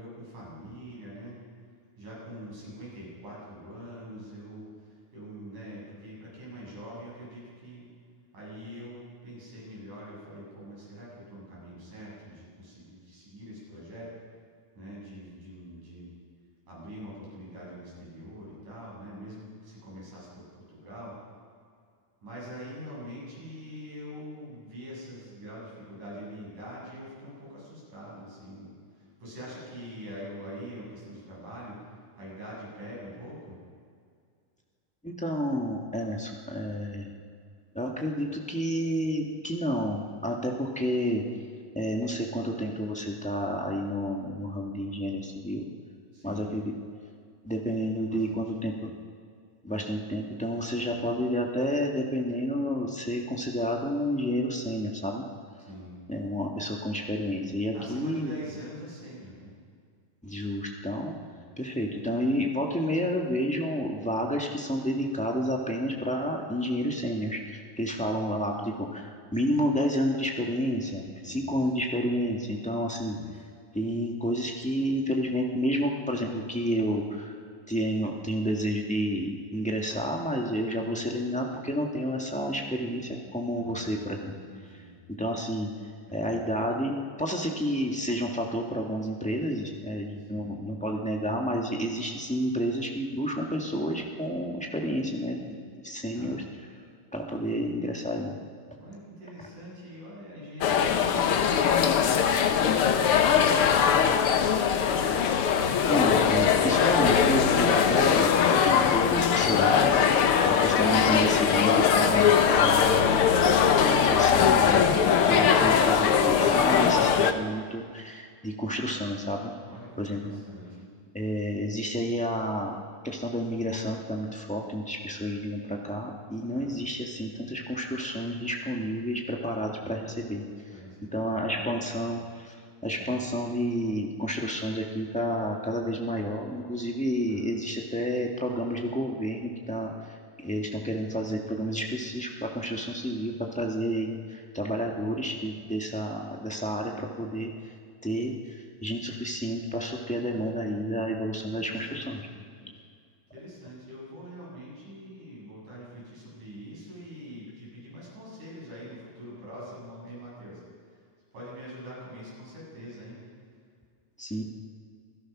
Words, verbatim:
com família, né? Já com cinquenta e quatro anos, eu, eu né, porque para quem é mais jovem, eu acredito que aí eu pensei melhor, eu falei, pô, mas será que eu estou no caminho certo de conseguir de seguir esse projeto, né, de, de, de abrir uma oportunidade no exterior e tal, né, mesmo se começasse por Portugal. Mas aí realmente eu vi esses graus de dificuldade da minha idade e eu fiquei um pouco assustado, assim. Você acha que eu aí, na questão de trabalho, a idade pega um pouco? Então, Emerson, é, eu acredito que, que não, até porque é, não sei quanto tempo você está aí no, no ramo de engenharia civil, mas eu Sim, acredito, dependendo de quanto bastante. tempo, bastante tempo, então você já pode até, dependendo, ser considerado um engenheiro sênior, sabe? É Sim. uma pessoa com experiência. E Acima de aqui, dez anos é sênior, né? justo, então, perfeito. Então, e volta e meia eu vejo vagas que são dedicadas apenas para engenheiros sêniores, que eles falam lá, tipo, mínimo dez anos de experiência, cinco anos de experiência. Então, assim, tem coisas que, infelizmente, mesmo, por exemplo, que eu tenho, tenho desejo de ingressar, mas eu já vou ser eliminado porque não tenho essa experiência como você, por exemplo. Entendi. Então, assim, é, a idade possa ser que seja um fator para algumas empresas, é, a gente não, não pode negar, mas existem sim empresas que buscam pessoas com experiência, né, de, de sêniores Ah, para poder ingressar aí. olha que interessante. E olha, a engenharia civil é uma área que tem bastante vaga, né? Não, é, principalmente assim, até eu fui censurado, a questão de engenharia civil, eles estavam é, você vai aumentar a carga aí, há necessidade muito de construção, sabe? Olha que Por exemplo, interessante. é, existe aí a questão da imigração que está muito forte, muitas pessoas vinham para cá e não existe assim tantas construções disponíveis preparadas para receber. Para Então receber, a verdade. expansão, a expansão de construções aqui está cada vez maior. Inclusive existe até programas do governo que tá, eles estão querendo fazer programas específicos para a construção civil, para trazer aí trabalhadores que- dessa, dessa área para poder ter gente suficiente para suprir a demanda aí da evolução das construções. Interessante. Eu vou realmente voltar a refletir sobre isso e te pedir mais conselhos aí no futuro próximo, hein, Matheus? Você pode me ajudar com isso, com certeza, hein? Sim,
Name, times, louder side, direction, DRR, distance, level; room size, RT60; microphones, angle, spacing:
voice 1, 0.0-1.4 2.0-7.9 8.3-14.1 14.8-16.1 16.7-21.1 22.2-33.6 46.1-46.5 48.1-48.9 49.7-49.9 50.7-51.0 55.7-55.9 57.7-59.5 61.3-61.5 71.2-71.6 73.1-73.3 83.5-85.0 86.1-86.5 90.2-90.5 96.1-96.4 98.8-104.2 110.4-110.7 119.7-120.9 126.5-126.7 129.6-130.0 130.7-132.3 133.1-133.2 137.3-137.6 150.3-150.6 151.5-152.7 153.3-160.6 160.9-161.0 161.3-163.2, equal, 60° right, -6 dB, 9.5 m, -44 dB
voice 2, 35.0-37.1 37.7-41.2 41.7-45.6 46.2-46.7 47.4-48.9 49.6-55.2 56.1-58.3 60.2-61.1 61.6-73.2 73.7-77.3 77.7-84.3 84.7-84.8 85.2-85.7 86.1-95.4 95.8-96.4 97.1-98.3 105.9-110.2 110.4-113.2 113.9-119.5 120.0-120.4 121.1-122.7 123.0-130.4 131.1-147.7 148.0-152.2 164.2-164.4, equal, 10° left, 0 dB, 0.3 m, -30 dB
sound 1, 100.6-117.3, left 7 dB, 80° left, 1.2 m, -21 dB
28.5 x 17.0 x 6.2 m, 2.2 s
omnidirectional pair, 4.0 m